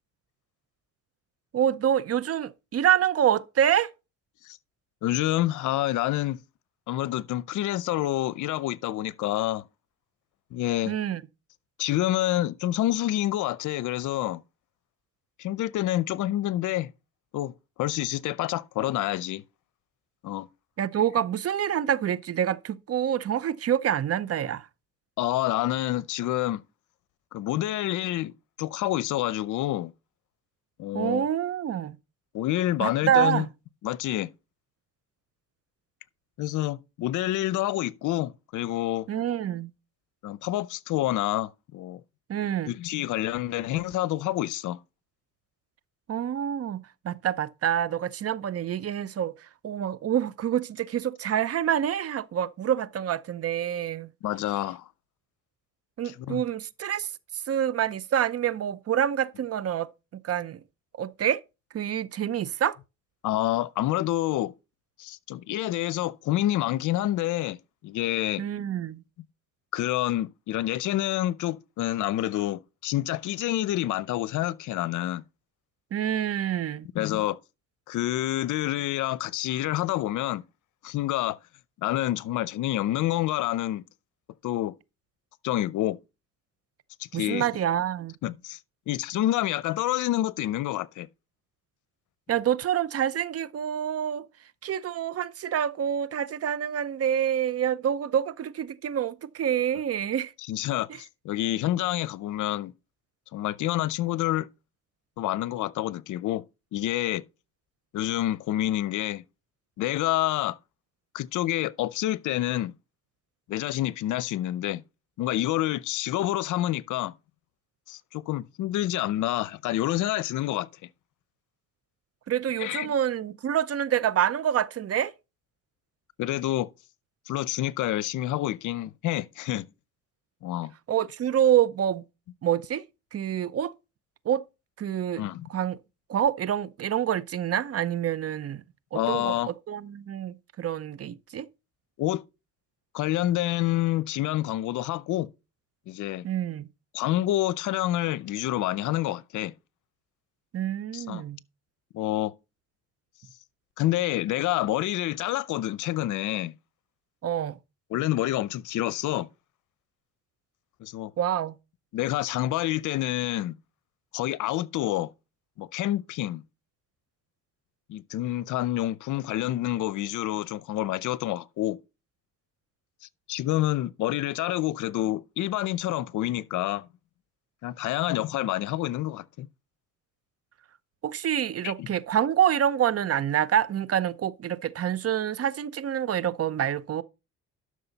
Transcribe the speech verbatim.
어, 너 요즘 일하는 거 어때? 요즘, 아, 나는 아무래도 좀 프리랜서로 일하고 있다 보니까, 이게, 음, 지금은 좀 성수기인 것 같아. 그래서 힘들 때는 조금 힘든데, 또 벌 수 있을 때 바짝 벌어놔야지. 어. 야, 너가 무슨 일 한다 그랬지? 내가 듣고 정확하게 기억이 안 난다, 야. 아, 나는 지금 그 모델 일 쪽 하고 있어가지고, 어, 오, 뭐 일 많을 때는, 맞다. 맞지? 그래서 모델 일도 하고 있고, 그리고 음, 그런 팝업 스토어나 뭐, 음. 뷰티 관련된 행사도 하고 있어. 어, 맞다, 맞다. 너가 지난번에 얘기해서, 오, 막, 오, 그거 진짜 계속 잘 할만해? 하고 막 물어봤던 것 같은데. 맞아. 음, 지금 좀 스트레스만 있어? 아니면 뭐 보람 같은 거는, 어, 그러니까, 어때? 그 일 재미있어? 아, 아무래도 좀 일에 대해서 고민이 많긴 한데, 이게 음, 그런, 이런 예체능 쪽은 아무래도 진짜 끼쟁이들이 많다고 생각해, 나는. 음. 그래서 그들이랑 같이 일을 하다 보면 뭔가 나는 정말 재능이 없는 건가라는 것도 걱정이고, 무슨 솔직히 말이야? 이 자존감이 약간 떨어지는 것도 있는 것 같아. 야, 너처럼 잘생기고, 키도 훤칠하고, 다재다능한데, 야, 너, 너가 그렇게 느끼면 어떡해. 진짜 여기 현장에 가보면 정말 뛰어난 친구들도 많은 것 같다고 느끼고, 이게 요즘 고민인 게 내가 그쪽에 없을 때는 내 자신이 빛날 수 있는데 뭔가 이거를 직업으로 삼으니까 조금 힘들지 않나 약간 이런 생각이 드는 것 같아. 그래도 요즘은 불러주는 데가 많은 것 같은데? 그래도 불러주니까 열심히 하고 있긴 해. 어, 어, 주로 뭐, 뭐지? 그 옷, 옷, 그, 응. 광, 광업? 이런, 이런 걸 찍나? 아니면은, 어떤 거, 어, 어떤 그런 게 있지? 옷 관련된 지면 광고도 하고 이제 음, 광고 촬영을 위주로 많이 하는 것 같아. 그래서 음, 뭐 근데 내가 머리를 잘랐거든 최근에. 어, 원래는 머리가 엄청 길었어. 그래서 와우. 내가 장발일 때는 거의 아웃도어, 뭐 캠핑, 이 등산용품 관련된 거 위주로 좀 광고를 많이 찍었던 것 같고 지금은 머리를 자르고 그래도 일반인처럼 보이니까 그냥 다양한 역할 많이 하고 있는 것 같아. 혹시 이렇게 광고 이런 거는 안 나가? 그러니까는 꼭 이렇게 단순 사진 찍는 거 이런 거 말고.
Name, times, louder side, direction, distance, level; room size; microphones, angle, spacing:
voice 1, 1.5-3.9 10.9-11.2 20.8-24.7 30.9-32.0 32.8-33.5 39.1-39.7 42.3-42.7 46.1-54.1 56.0-57.1 57.5-59.9 60.2-60.6 61.0-61.4 61.7-62.7 68.4-69.0 75.9-76.9 87.1-88.1 92.3-94.2 94.6-100.3 100.9-101.0 122.3-125.1 130.9-132.0 132.4-132.8 133.1-133.7 134.2-134.4 134.8-135.2 135.5-135.8 136.1-138.6 138.9-141.5 146.2-146.7 150.5-151.4 157.2-157.6 161.2-161.6 181.0-187.0, right 10 dB, 50° right, 0.8 m, -27 dB
voice 2, 5.0-6.4 6.9-9.7 10.5-10.9 11.8-14.4 15.4-16.9 17.3-17.5 17.8-19.4 20.2-20.5 25.2-26.6 27.3-28.3 28.6-29.9 30.8-31.2 32.3-33.4 33.8-34.3 36.4-39.1 40.2-42.0 42.7-44.8 54.2-54.9 56.3-56.4 63.2-64.5 65.0-67.6 67.8-68.4 69.7-75.2 76.9-77.4 77.9-80.4 80.8-81.4 81.8-83.8 84.4-84.7 85.4-86.0 87.0-87.5 88.2-88.6 88.9-91.1 100.5-102.7 103.3-104.5 105.2-106.4 106.7-107.2 107.9-109.2 109.8-110.6 111.1-112.7 113.5-114.8 115.2-117.1 117.9-120.7 122.6-122.9 126.2-126.7 127.3-129.7 130.4-130.7 135.2-135.5 138.9-139.5 142.0-142.2 142.9-145.3 145.9-146.3 146.9-149.5 150.9-151.2 151.9-152.3 153.8-156.6 157.9-159.3 160.8-161.1 161.9-163.6 164.1-165.1 165.6-166.4 167.9-171.8 173.3-176.9 177.6-179.5 181.6-181.9, left 14 dB, 80° left, 0.6 m, -28 dB
12.0 x 6.1 x 4.0 m
cardioid pair, 90°, 30 cm